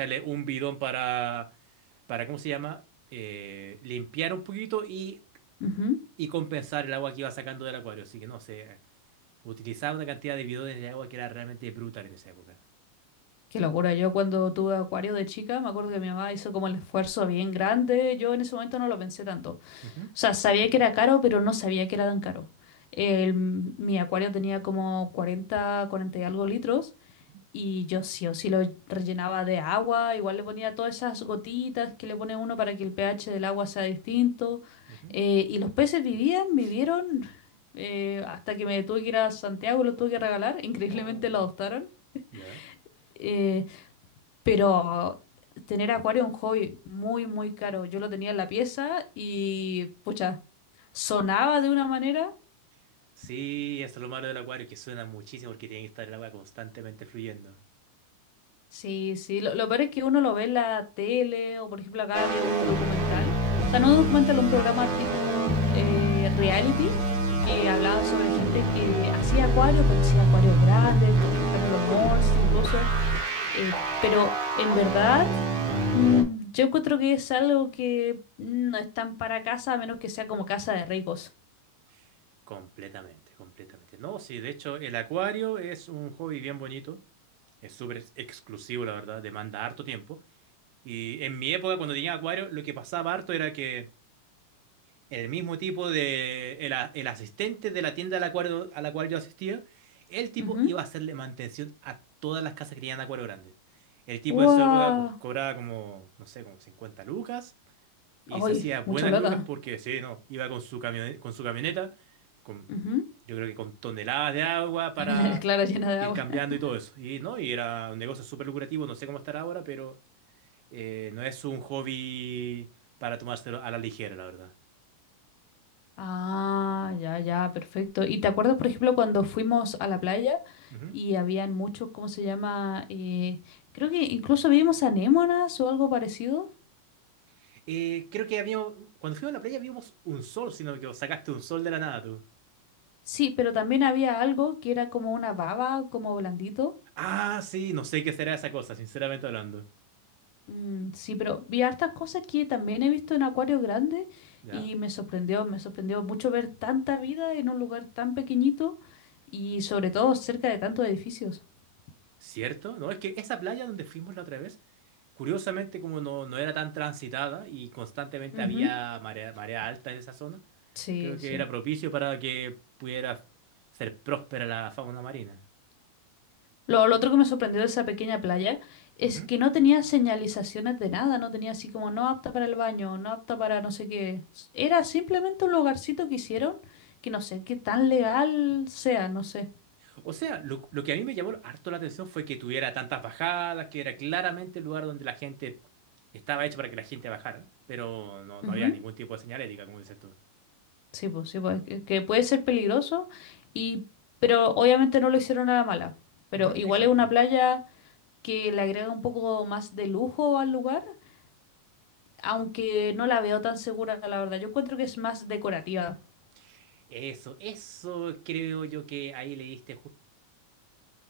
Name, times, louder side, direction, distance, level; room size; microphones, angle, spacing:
voice 1, 0.0-1.5 2.1-2.8 3.1-5.2 6.2-8.8 9.5-12.6 19.8-20.1 35.0-35.2 40.9-41.4 42.3-42.6 53.2-57.5 67.4-67.5 82.5-87.0 87.6-90.2 90.9-93.9 95.1-101.9 102.2-103.5 104.1-104.9 105.2-107.5 108.3-111.9 112.5-112.6 113.3-115.4 116.0-120.0 120.7-122.7 123.0-124.5 130.8-130.9 137.7-142.2 147.0-149.6 154.4-154.7 162.2-164.6 165.2-170.4 171.0-172.5 172.8-173.2 173.8-175.4 179.2-179.3 190.1-195.5 196.3-200.1 206.3-206.9 216.4-216.6 216.9-219.9, right 11 dB, 90° right, 2.2 m, -34 dB
voice 2, 5.6-6.0 13.5-22.5 23.0-26.9 27.5-34.6 34.9-37.3 37.7-41.9 42.3-42.7 43.2-43.8 44.5-45.1 45.7-50.4 51.0-52.3 58.7-63.3 63.7-67.1 67.4-73.2 73.5-75.3 75.9-81.3 100.4-100.7 104.3-105.1 108.3-109.4 112.7-113.0 115.0-116.2 126.0-130.4 130.9-133.4 133.8-136.5 143.1-146.7 150.5-154.1 154.5-158.7 159.3-161.4 168.3-168.7 170.8-171.4 176.7-184.2 184.5-186.6 187.0-189.5 198.4-198.8 200.9-203.8 204.2-205.9 206.3-207.6 208.2-210.9 212.2-216.0, left 8 dB, 80° left, 2.1 m, -26 dB
sound 1, 62.1-76.2, right 1 dB, 70° right, 1.0 m, -24 dB
5.5 x 2.2 x 4.4 m
omnidirectional pair, 3.7 m